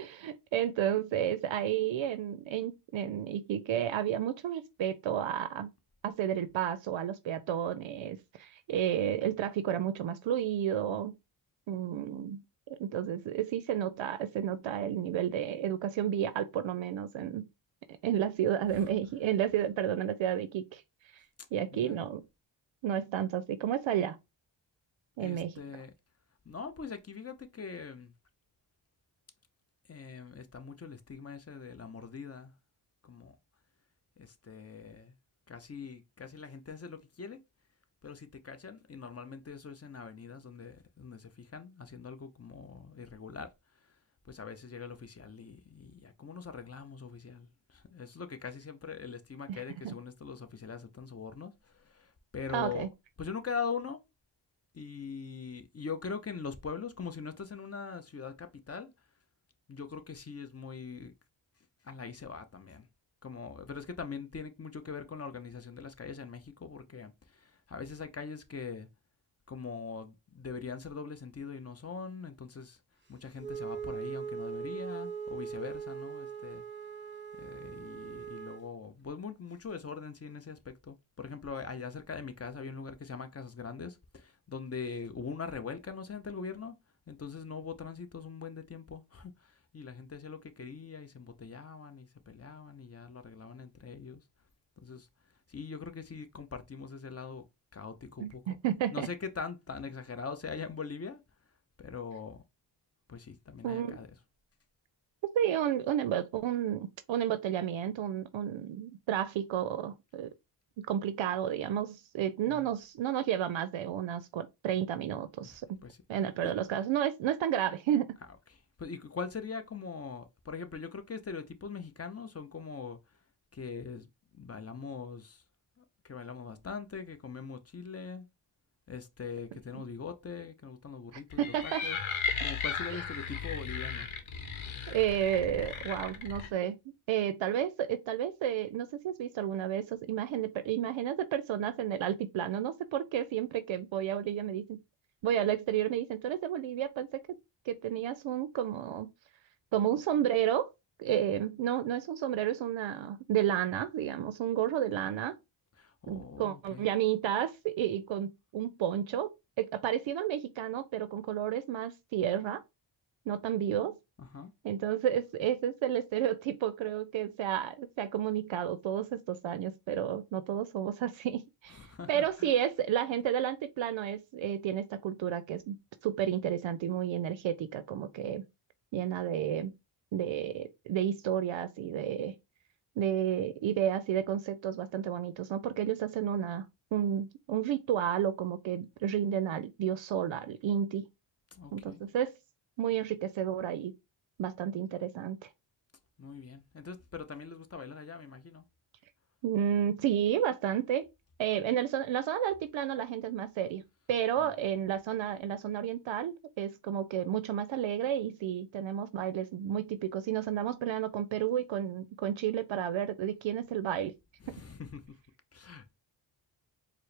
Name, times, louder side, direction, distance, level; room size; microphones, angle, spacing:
voice 1, 0.0-5.7 6.0-11.1 11.7-12.4 12.7-17.5 18.0-20.8 21.5-22.2 22.8-24.2 25.2-25.5 49.5-49.9 52.5-52.9 98.2-99.1 103.6-104.0 105.2-110.3 110.9-115.8 116.1-118.2 131.4-131.8 134.9-136.8 137.1-144.8 145.2-147.2 147.7-149.1 149.7-150.7 151.0-155.4 156.1-159.3 159.6-162.6 163.3-164.0 164.6-171.8 172.1-178.4 178.9-179.7 180.1-182.4 183.0-191.0 191.7-192.3 192.8-193.9 194.4-195.4 199.4-201.1 201.4-203.8 204.1-214.1, right 10 dB, 70° right, 0.5 m, -31 dB
voice 2, 25.2-25.9 26.4-28.1 29.9-32.5 33.0-33.4 34.2-35.1 35.5-37.4 38.0-43.5 44.2-52.9 53.2-54.0 54.7-58.9 59.7-61.1 61.8-62.9 63.2-68.9 69.5-72.8 73.1-76.6 77.3-86.7 87.1-94.2 94.8-95.1 95.5-97.4 97.7-98.6 98.9-101.2 101.8-102.4 103.1-104.1 112.5-112.7 115.4-115.5 115.8-116.0 116.4-116.5 118.5-123.0 123.5-125.4 125.8-128.3 128.9-132.0 132.4-134.1 155.8-156.9 164.2-164.5 171.7-172.5 191.5-192.0 196.2-198.6 204.4-204.5 214.4-215.2 215.5-215.9, left 5 dB, 30° left, 0.7 m, -42 dB
Wind instrument woodwind instrument, 73.4-78.7, right 7 dB, 25° right, 1.0 m, -40 dB
sound 1, 131.3-136.5, left 6 dB, 80° left, 0.9 m, -36 dB
4.4 x 2.1 x 3.2 m
cardioid pair, 50°, 48 cm